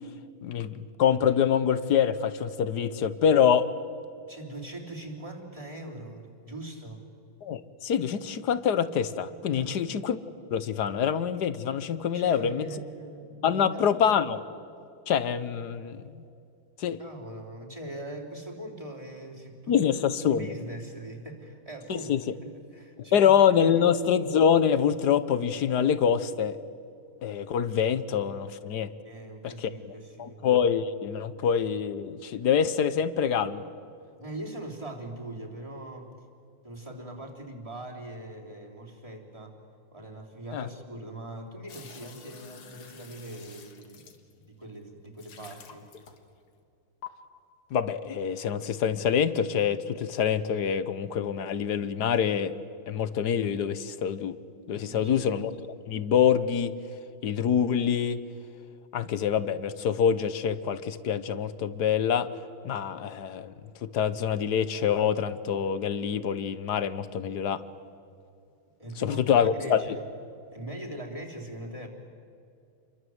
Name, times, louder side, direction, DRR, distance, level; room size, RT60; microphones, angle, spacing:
voice 1, 0.4-3.6 7.4-10.2 10.5-12.7 13.4-14.4 15.1-16.2 16.8-17.0 19.7-20.5 21.9-22.2 23.1-26.6 27.2-28.9 29.4-29.9 30.2-33.7 40.5-40.7 47.7-52.5 52.9-54.3 54.7-55.5 55.9-56.7 57.2-58.2 58.9-62.3 62.6-63.5 63.9-67.6 69.0-69.8, left 8 dB, 55° left, 14 dB, 1.4 m, -25 dB
voice 2, 4.3-7.1 9.5-9.9 12.1-13.8 17.0-19.9 20.2-23.9 29.0-30.4 34.2-36.1 36.6-39.6 39.9-44.1 44.3-45.9 54.8-55.2 68.8-70.0 70.5-71.9, right 1 dB, 15° right, 3 dB, 3.6 m, -41 dB
sound 1, 41.7-44.6 45.1-46.5 47.0-47.1, left 8 dB, 85° left, 2.7 m, -48 dB
29.0 x 23.5 x 8.0 m, 2.5 s
omnidirectional pair, 2.3 m